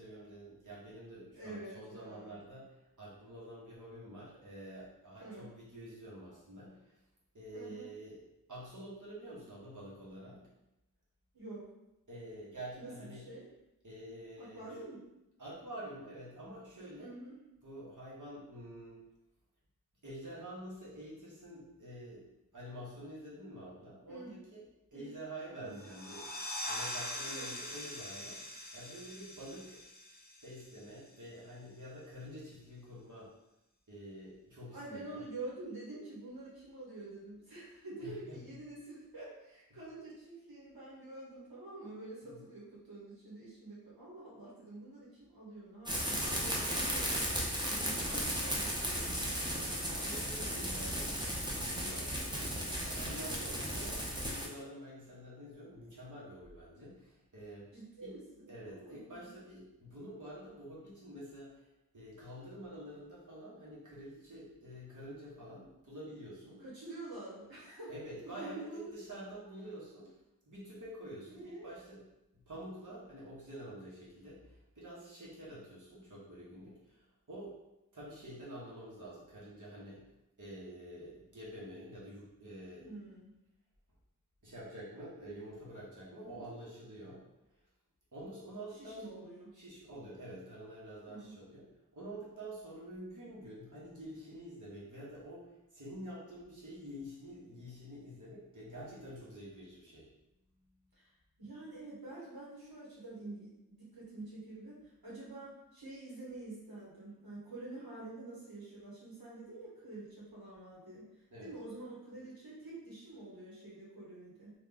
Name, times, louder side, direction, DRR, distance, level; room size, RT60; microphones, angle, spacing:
voice 1, 0.0-7.0 7.3-8.2 8.5-10.4 12.1-13.2 13.8-14.8 15.4-17.1 17.6-19.0 20.0-22.3 22.5-24.6 24.9-26.3 26.7-29.9 30.4-33.3 33.9-35.2 38.0-38.4 42.2-42.4 49.9-57.7 58.0-58.1 58.5-61.6 61.9-66.6 67.9-70.1 70.5-72.0 72.3-77.6 77.9-80.0 80.4-82.9 84.4-87.2 88.1-89.0 89.5-91.6 91.9-100.1 111.3-111.5, right 1 dB, 60° right, -7 dB, 1.1 m, -48 dB
voice 2, 1.3-2.4 5.2-5.5 7.5-7.9 11.3-11.7 12.8-13.5 14.4-15.0 17.0-17.4 24.1-24.4 24.9-25.1 25.6-25.8 27.2-27.6 34.7-49.4 53.1-53.5 57.7-59.3 66.6-69.0 71.3-71.7 82.8-83.3 86.2-86.5 88.7-89.5 91.1-91.3 101.0-101.1 101.4-111.1 111.4-114.5, right 2 dB, 85° right, -7 dB, 1.1 m, -47 dB
sound 1, 25.7-31.1, left 1 dB, 25° left, 0.6 m, -43 dB
sound 2, 45.9-54.5, equal, 15° right, 0.7 m, -35 dB
3.1 x 2.4 x 3.7 m, 0.90 s
wide cardioid pair, 40°, 35 cm